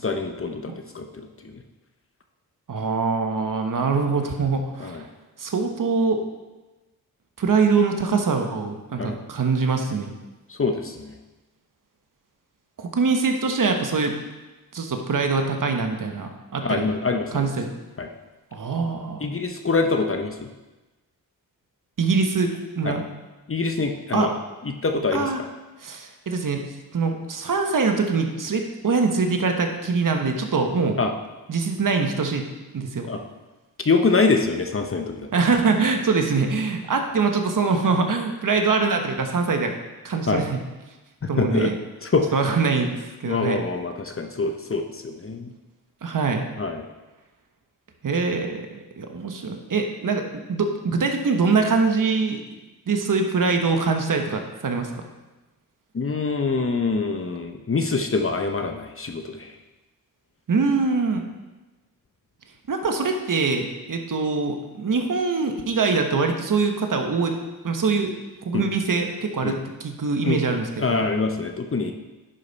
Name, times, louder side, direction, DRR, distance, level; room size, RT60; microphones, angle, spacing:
voice 1, 0.0-1.6 4.8-5.0 9.0-9.2 10.5-11.1 16.6-17.4 18.0-18.1 19.2-20.5 22.8-23.0 23.5-24.3 24.6-25.3 31.0-31.1 33.0-33.2 33.8-35.3 40.3-40.4 41.4-41.7 42.0-42.3 43.2-45.5 46.6-46.8 55.9-59.5 68.5-68.7 69.4-69.6 70.2-70.4 70.8-71.9, left 4 dB, 35° left, 5 dB, 0.9 m, -25 dB
voice 2, 2.7-5.1 5.4-6.2 7.4-10.1 12.8-14.1 14.7-16.9 17.3-17.7 18.5-19.3 22.0-22.5 22.8-23.0 24.1-24.3 25.1-25.4 25.8-26.6 26.9-31.0 31.5-32.4 32.7-33.1 35.3-39.7 40.0-40.6 41.3-41.7 42.3-42.9 43.2-43.6 46.0-46.4 48.0-48.7 49.0-52.4 52.9-54.9 60.5-61.2 62.7-67.3 67.6-68.1 68.4-71.1, right 4 dB, 55° right, 4 dB, 1.4 m, -23 dB
11.0 x 5.2 x 4.2 m, 1.1 s
supercardioid pair, 45°, 38 cm